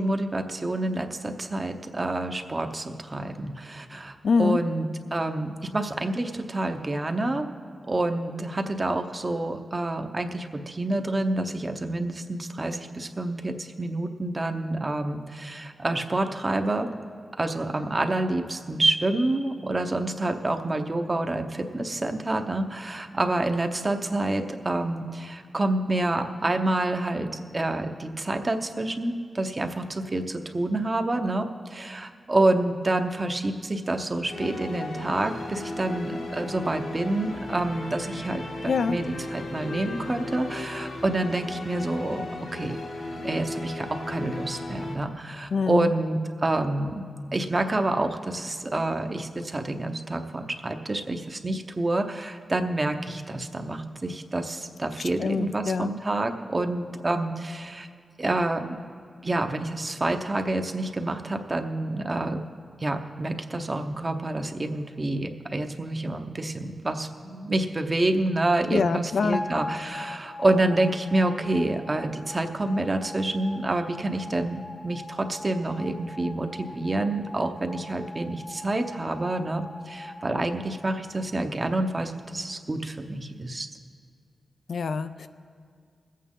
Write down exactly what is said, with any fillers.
Motivation in letzter Zeit, äh, Sport zu treiben. Mhm. Und, ähm, ich mache es eigentlich total gerne und hatte da auch so, äh, eigentlich Routine drin, dass ich also mindestens dreißig bis fünfundvierzig Minuten dann, ähm, äh, Sport treibe. Also, am allerliebsten schwimmen oder sonst halt auch mal Yoga oder im Fitnesscenter, ne? Aber in letzter Zeit, ähm, kommt mir einmal halt, äh, die Zeit dazwischen, dass ich einfach zu viel zu tun habe, ne? Und dann verschiebt sich das so spät in den Tag, bis ich dann, äh, so weit bin, ähm, dass ich halt bei Ja. mir die Zeit mal nehmen könnte. Und dann denke ich mir so: „Okay, ey, jetzt habe ich ja auch keine Lust mehr“, ne? Mhm. Und, ähm, ich merke aber auch, dass, äh ich sitze halt den ganzen Tag vorm Schreibtisch. Wenn ich das nicht tue, dann merke ich das. Da macht sich das da fehlt Stimmt, irgendwas ja. vom Tag. Und, ähm, ja ja, wenn ich das zwei Tage jetzt nicht gemacht habe, dann, äh, ja, merke ich das auch im Körper, dass irgendwie äh, jetzt muss ich immer 'n bisschen was mich bewegen, ne? Ja, Irgendwas fehlt klar. da. Und dann denke ich mir: „Okay, äh, die Zeit kommt mir dazwischen, aber wie kann ich denn mich trotzdem noch irgendwie motivieren, auch wenn ich halt wenig Zeit habe“, ne? Weil eigentlich mache ich das ja gerne und weiß auch, dass es gut für mich ist. Ja.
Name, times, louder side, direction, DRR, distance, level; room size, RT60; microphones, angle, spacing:
voice 1, 0.0-4.9 5.1-7.5 7.9-16.9 17.4-42.2 42.5-42.8 43.2-47.0 47.3-57.9 58.2-58.8 59.2-62.5 62.8-83.7, right 2 dB, 30° right, 6 dB, 0.7 m, -28 dB
voice 2, 4.2-4.6 38.7-39.0 45.5-45.9 55.2-55.9 68.7-69.5 84.7-85.3, left 5 dB, 75° left, 11 dB, 0.4 m, -25 dB
sound 1, 34.3-44.9, left 2 dB, 90° left, 1.7 m, -36 dB
sound 2, 69.3-81.6, left 2 dB, 25° left, 0.8 m, -41 dB
21.5 x 8.4 x 3.7 m, 2.1 s
wide cardioid pair, 120°, 0 cm